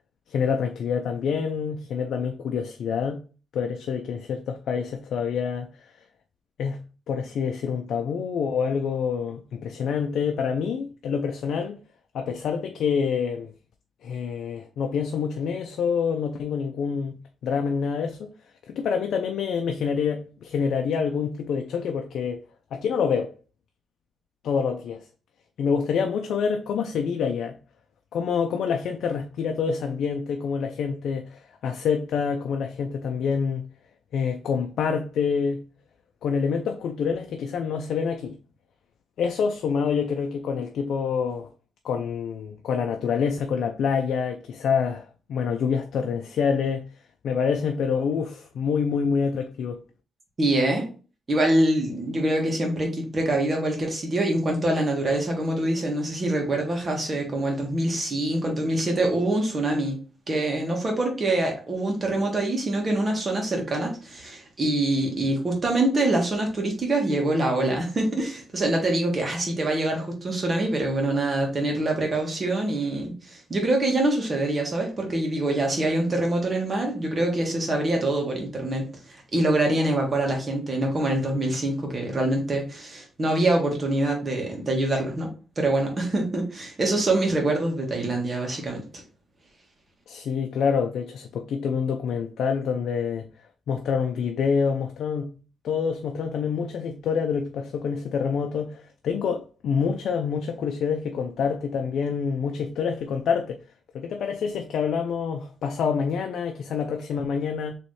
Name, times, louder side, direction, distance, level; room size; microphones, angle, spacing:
voice 1, 0.3-3.2 3.5-5.7 6.6-6.8 7.1-11.8 12.1-13.5 14.0-17.2 17.4-18.3 18.7-22.4 22.7-23.3 24.4-25.1 25.6-27.6 28.1-33.7 34.1-35.6 36.2-38.4 39.2-41.5 41.8-46.8 47.2-49.8 90.1-93.3 93.7-95.3 95.6-103.6 103.9-107.7, left 6 dB, 80° left, 0.5 m, -27 dB
voice 2, 50.4-50.9 51.3-60.0 60.3-85.3 85.6-88.8, right 1 dB, 30° right, 1.5 m, -25 dB
4.1 x 3.1 x 3.2 m
cardioid pair, 115°, 0 cm